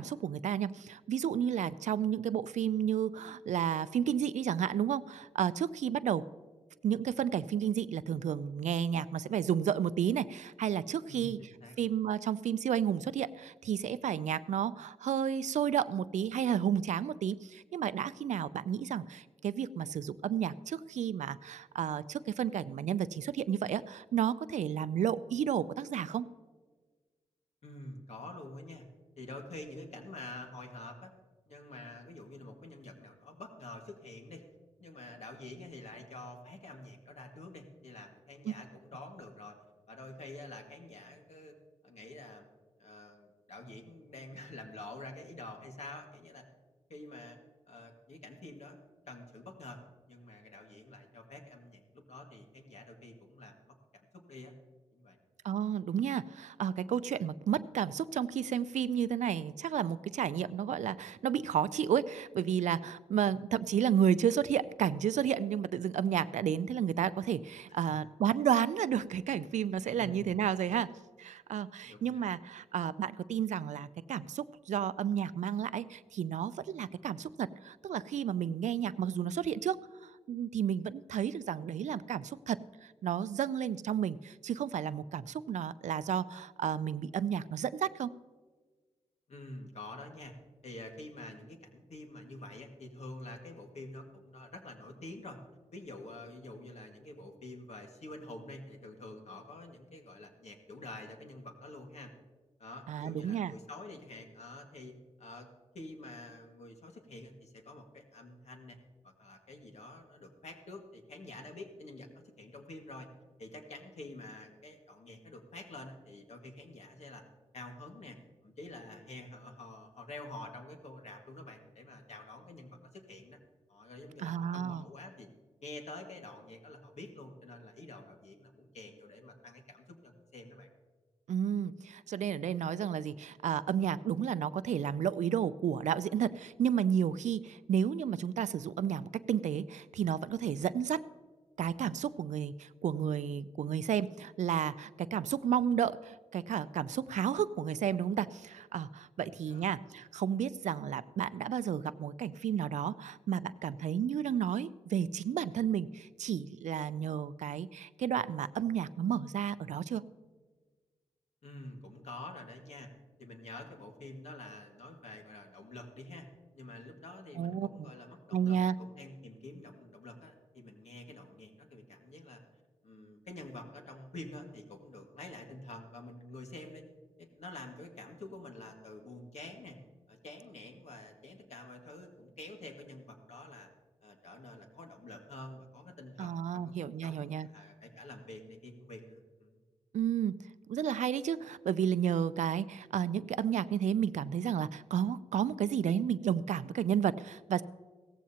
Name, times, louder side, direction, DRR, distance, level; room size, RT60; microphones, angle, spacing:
voice 1, 0.0-6.2 6.8-11.4 11.8-26.2 38.5-38.6 55.4-70.9 71.2-79.8 80.0-88.1 102.9-103.5 124.2-124.8 131.3-141.0 141.6-160.0 167.4-167.9 168.3-168.8 186.2-187.5 189.9-190.3 190.7-197.6, right 9 dB, 90° right, 16 dB, 0.4 m, -32 dB
voice 2, 11.1-11.8 27.6-28.8 29.2-31.1 31.5-34.4 34.8-39.5 39.9-41.6 41.8-42.5 42.8-46.4 46.9-47.4 47.7-48.8 49.1-49.8 50.1-54.5 54.9-55.2 63.2-63.4 67.7-68.1 69.9-70.4 71.8-72.3 89.3-90.3 90.6-95.4 95.7-102.1 102.6-105.5 105.7-108.8 109.0-112.1 112.4-113.1 113.4-117.2 117.5-118.2 118.4-123.4 123.7-125.3 125.6-130.7 149.2-149.7 161.4-162.9 163.2-166.3 166.5-172.4 172.8-176.8 177.2-179.8 180.1-183.7 184.0-186.7 187.0-189.6, left 2 dB, 65° left, 3 dB, 1.8 m, -48 dB
16.5 x 14.5 x 2.9 m, 1.4 s
cardioid pair, 75°, 12 cm